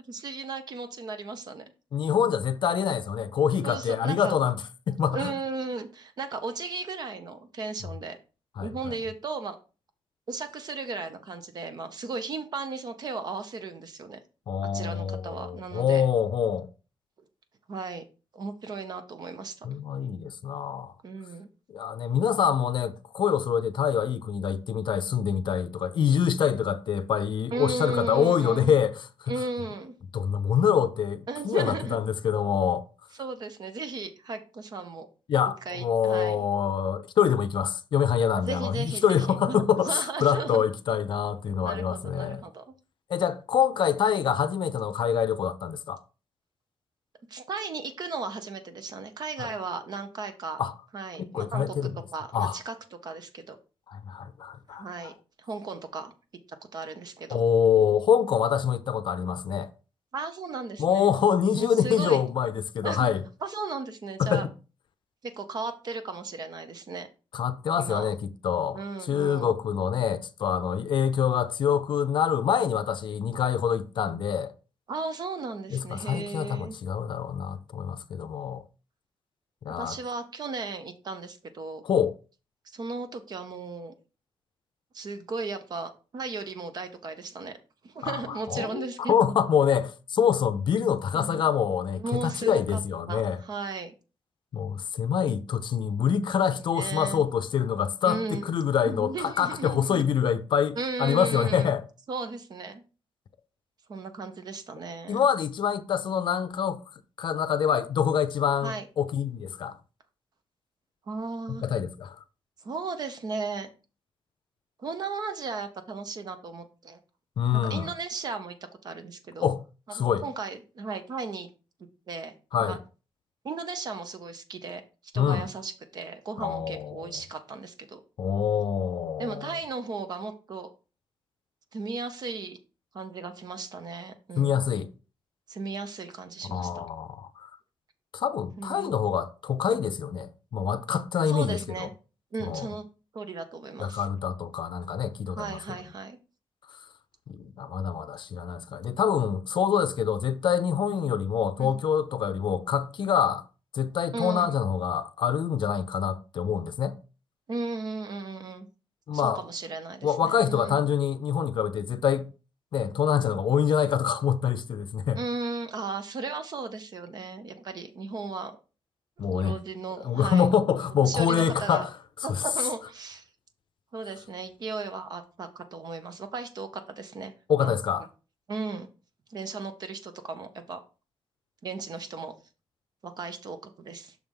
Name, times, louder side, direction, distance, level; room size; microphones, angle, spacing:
voice 1, 0.1-1.6 3.6-4.3 5.1-8.2 8.6-9.6 10.3-14.2 14.7-16.1 17.7-18.0 18.3-19.7 21.0-21.5 27.5-28.7 29.3-29.9 31.3-32.0 33.2-35.1 35.7-36.4 38.3-40.6 41.6-42.6 47.3-50.6 50.9-51.7 52.1-52.7 53.0-53.6 54.7-55.1 55.4-56.1 56.7-57.4 60.1-61.1 61.6-62.2 62.8-63.1 63.4-64.5 65.2-67.1 67.8-68.1 68.7-69.5 74.9-76.8 79.8-81.8 82.7-83.9 84.9-87.5 87.8-89.3 91.1-91.4 92.0-92.8 93.1-93.9 96.3-96.4 96.7-97.2 98.0-98.4 98.8-100.0 100.8-101.7 102.1-102.8 103.9-105.2 108.6-108.9 111.1-111.7 112.6-113.7 114.8-117.0 117.5-118.6 118.8-119.5 119.9-121.5 122.1-122.3 122.6-122.8 123.4-124.8 125.1-128.0 129.2-130.7 131.7-132.6 132.9-134.6 135.5-136.8 138.6-138.9 141.3-141.9 142.3-142.9 143.1-144.0 145.3-146.2 151.6-151.8 154.1-154.5 157.5-158.7 159.1-160.8 165.2-168.5 169.3-170.5 171.0-171.9 172.2-173.3 173.9-177.3 177.6-177.7 178.5-178.9 179.3-180.8 181.6-182.3 183.0-184.2, right 4 dB, 45° right, 0.8 m, -36 dB
voice 2, 1.9-5.3 8.6-8.7 14.5-16.7 19.6-20.9 21.7-29.3 30.1-32.8 35.3-42.4 43.1-46.0 49.4-49.5 50.6-50.7 51.2-52.0 52.3-52.6 53.9-55.1 57.3-59.7 60.8-63.2 64.2-64.5 67.3-74.5 75.7-78.6 79.6-80.0 81.8-82.1 88.0-93.4 94.5-101.8 105.1-106.8 107.2-109.8 111.5-112.2 117.4-117.9 119.4-119.6 119.9-120.2 122.5-122.8 125.2-125.4 126.4-127.1 128.2-129.6 134.4-134.9 136.5-137.5 138.1-141.9 142.4-142.7 143.8-145.6 147.3-153.5 153.7-157.0 159.1-159.4 160.0-162.3 162.7-165.2 169.2-169.6 170.0-171.9 172.2-172.4 177.5-178.1, left 8 dB, 60° left, 0.5 m, -26 dB
6.2 x 3.4 x 5.3 m
wide cardioid pair, 160°, 9 cm